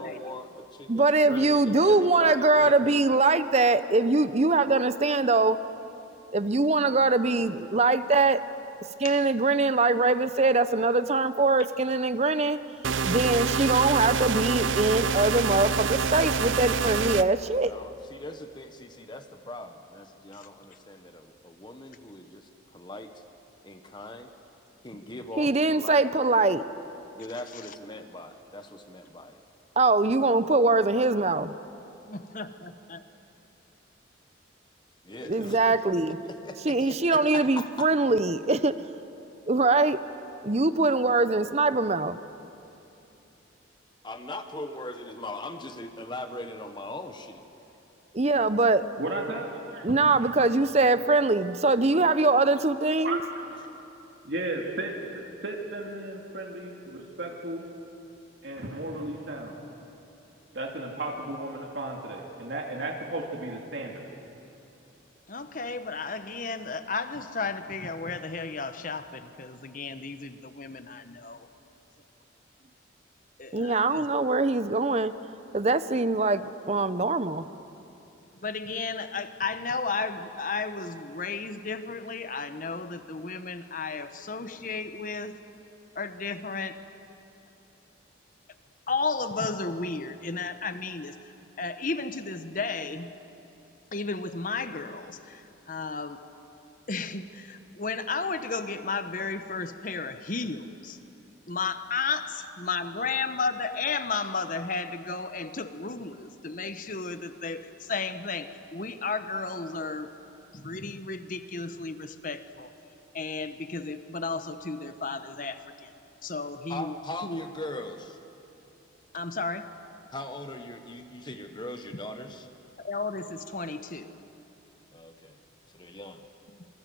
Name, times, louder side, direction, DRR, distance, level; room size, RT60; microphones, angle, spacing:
voice 1, 0.0-2.8 17.6-23.2 23.6-24.3 24.8-26.0 27.2-29.4 35.0-37.9 44.0-47.4 116.7-118.2 120.1-122.5 124.9-125.4 125.7-126.3, left 2 dB, 25° left, 7 dB, 1.2 m, -40 dB
voice 2, 0.9-5.6 6.3-8.4 9.0-12.6 13.0-17.7 25.4-26.6 29.8-31.5 35.2-36.2 36.6-38.7 39.5-40.0 40.4-42.2 48.1-48.9 49.8-53.2 73.5-75.1 75.5-77.5, right 3 dB, 35° right, 13 dB, 0.7 m, -23 dB
sound 1, 12.8-17.2, right 5 dB, 80° right, 0.7 m, -26 dB
voice 3, 49.0-49.8 50.2-50.3 53.0-53.6 54.2-57.6 58.4-59.6 60.5-64.0, right 2 dB, 65° right, 0 dB, 2.4 m, -34 dB
voice 4, 65.3-70.8 71.2-71.4 73.4-74.1 78.4-85.4 85.9-86.8 88.9-91.1 91.6-93.1 93.9-96.3 96.9-101.0 101.5-110.1 110.5-112.7 113.1-115.9 116.2-117.0 117.2-117.4 119.1-119.7 122.8-124.1, left 4 dB, 45° left, 10 dB, 1.1 m, -33 dB
27.0 x 25.0 x 7.9 m, 2.9 s
head